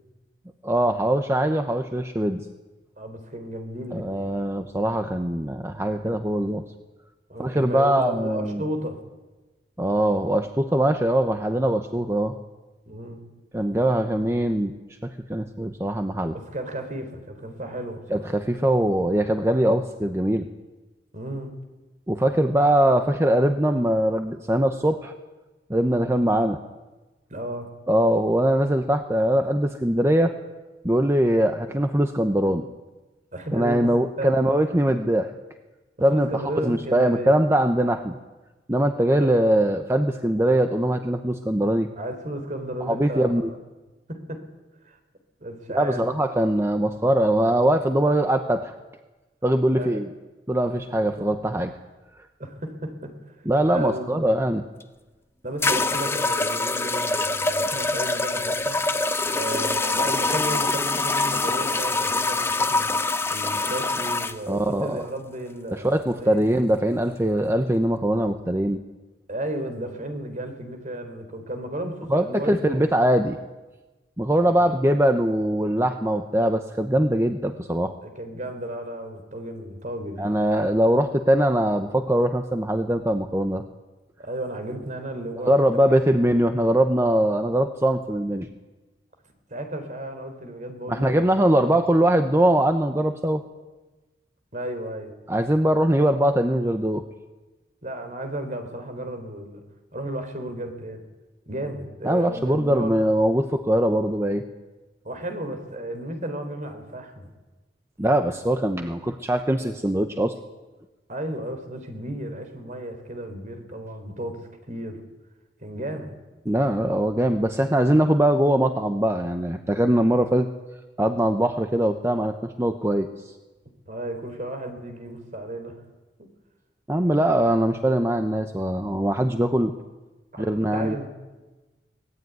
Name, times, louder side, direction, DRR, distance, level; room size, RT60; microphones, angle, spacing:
voice 1, 0.6-2.4 3.9-6.6 7.4-8.6 9.8-12.3 13.5-14.7 15.0-16.3 18.1-20.5 22.1-25.1 25.7-26.6 27.9-30.3 30.8-32.7 33.5-35.3 36.0-38.2 38.7-41.9 42.9-43.5 45.7-48.7 49.4-50.1 50.5-51.7 53.5-54.6 64.5-65.0 65.7-68.8 72.1-73.4 74.2-77.9 80.2-83.6 85.4-88.5 90.9-93.4 95.3-97.0 102.0-104.4 108.0-110.3 116.5-120.5 121.0-123.3 126.9-129.7 130.4-130.9, right 1 dB, 15° right, 6 dB, 0.9 m, -22 dB
voice 2, 3.0-4.3 7.3-9.0 12.9-13.2 16.3-18.3 21.1-21.5 27.3-27.7 33.3-34.3 36.1-37.4 39.1-39.3 41.9-43.3 44.1-44.4 44.8-45.0 45.4-46.1 49.7-50.0 50.7-50.8 51.2-51.3 52.4-53.1 53.6-54.3 55.4-58.8 59.3-62.9 63.3-66.4 69.3-72.9 74.4-74.7 78.0-80.3 84.2-85.9 89.5-91.3 94.5-95.1 97.8-99.6 99.9-101.0 101.5-102.9 105.0-107.3 111.1-115.0 115.6-116.2 123.9-125.8 130.3-131.1, right 1 dB, 45° right, 7 dB, 3.9 m, -33 dB
sound 1, 54.8-54.9 55.6-64.4, left 3 dB, 15° left, 0.8 m, -24 dB
24.5 x 19.0 x 9.5 m, 1.2 s
head